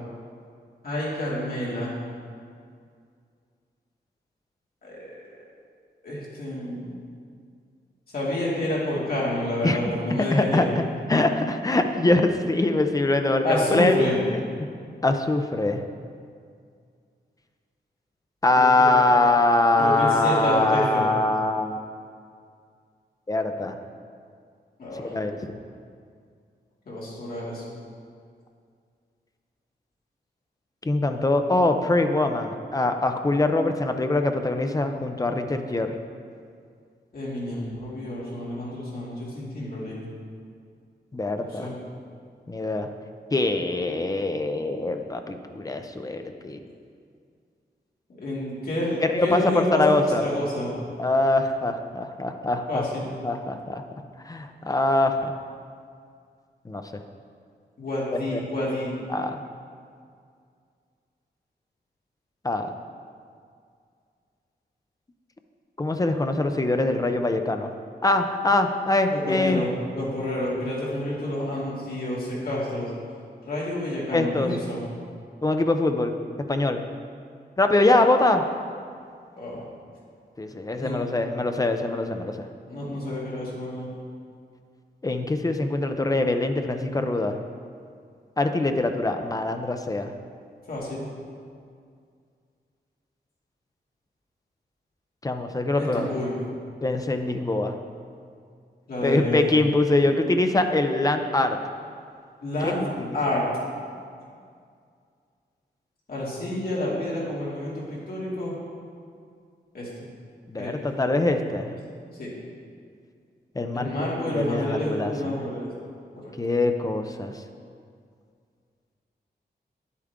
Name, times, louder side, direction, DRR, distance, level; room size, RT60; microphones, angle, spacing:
voice 1, 0.8-1.9 4.8-5.1 6.0-7.0 8.1-10.7 13.4-14.2 18.6-19.2 19.8-21.1 24.8-25.1 26.9-27.6 37.1-40.0 41.4-41.7 48.2-50.7 52.7-53.1 57.8-58.9 69.1-69.7 69.9-72.9 73.4-74.8 79.4-79.6 80.8-81.0 82.7-83.9 90.7-91.0 95.7-96.4 98.9-99.6 102.4-102.8 103.1-103.4 106.1-108.5 109.7-109.9 110.5-110.8 112.2-112.3 113.7-115.8 116.1-116.3, left 1 dB, 60° left, -6 dB, 2.6 m, -29 dB
voice 2, 10.3-10.8 11.1-14.0 14.3-14.4 15.0-15.8 18.4-21.8 23.3-23.8 25.0-25.4 30.8-35.9 41.1-41.7 42.5-42.9 43.3-46.6 49.0-50.2 51.0-52.8 53.2-53.8 54.3-55.3 56.7-56.8 58.3-58.4 59.1-59.4 62.4-62.7 65.8-67.7 68.0-69.6 74.1-74.6 75.4-76.1 76.5-76.8 77.6-78.4 80.4-82.5 85.0-87.4 88.4-90.1 95.2-96.1 96.8-97.8 99.0-101.6 102.6-103.2 110.5-111.7 113.6-113.9 114.3-115.4 116.4-117.3, left 2 dB, 20° left, 6 dB, 0.5 m, -23 dB
10.0 x 8.3 x 3.6 m, 2.2 s
wide cardioid pair, 170°, 18 cm